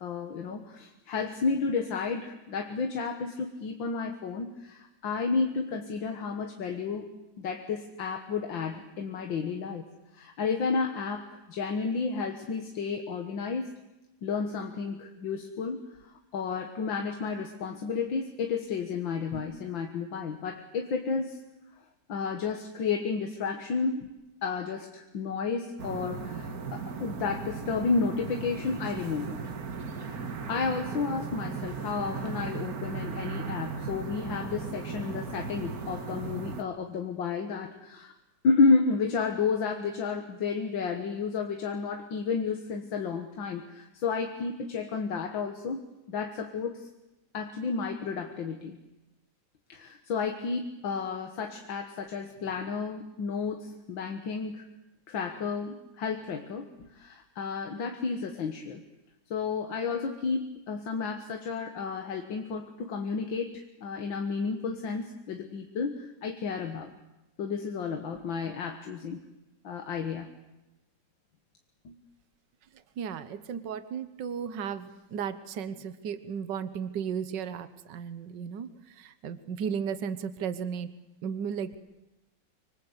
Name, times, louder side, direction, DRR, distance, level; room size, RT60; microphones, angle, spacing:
voice 1, 0.0-7.1 7.4-9.9 10.1-13.7 14.2-21.4 22.1-24.1 24.4-29.5 30.0-38.1 38.4-45.8 46.1-46.9 47.3-48.8 49.7-54.7 55.1-58.8 59.3-66.9 67.4-69.2 69.6-70.3 71.8-72.0, left 4 dB, 90° left, 4 dB, 2.3 m, -31 dB
sound 1, 25.8-36.6, right 5 dB, 55° right, 1.9 m, -37 dB
voice 2, 72.7-80.9 81.2-81.8, right 7 dB, 70° right, 12 dB, 1.7 m, -35 dB
25.5 x 25.0 x 8.2 m, 0.98 s
omnidirectional pair, 2.0 m